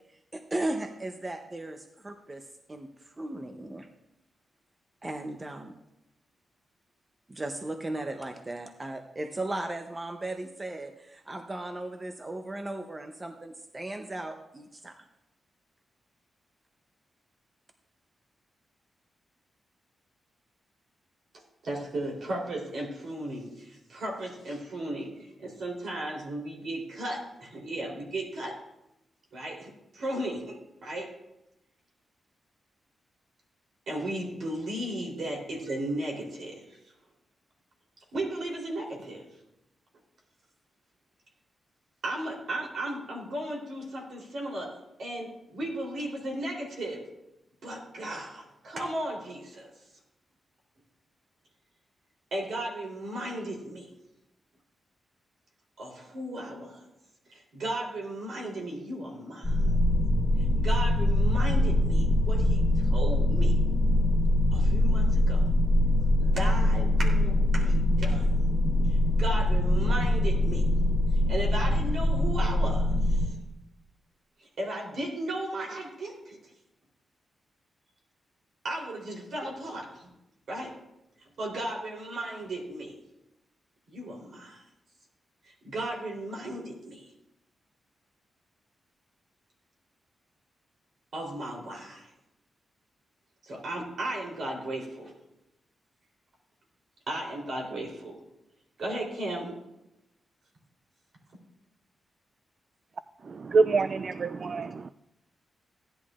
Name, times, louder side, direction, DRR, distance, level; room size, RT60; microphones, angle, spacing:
voice 1, 0.3-3.9 5.0-5.7 7.3-15.1, right 2 dB, 20° right, 5 dB, 0.7 m, -36 dB
voice 2, 21.6-28.6 29.3-31.1 33.9-36.8 38.1-39.2 42.0-47.1 47.6-49.7 52.3-53.9 55.8-56.9 57.3-59.8 60.5-63.5 64.5-65.5 66.2-68.4 68.9-70.7 71.1-73.4 74.4-76.4 78.6-80.1 80.5-80.7 81.4-83.0 83.9-84.6 85.4-87.1 91.1-92.1 93.4-95.1 97.1-98.2 98.8-99.5, right 1 dB, 65° right, 0 dB, 3.4 m, -35 dB
sound 1, 59.4-73.3, left 1 dB, ahead, 3.6 m, -23 dB
voice 3, 103.2-104.9, right 4 dB, 45° right, 12 dB, 0.3 m, -26 dB
16.0 x 10.5 x 2.5 m, 0.90 s
wide cardioid pair, 120°, 0 cm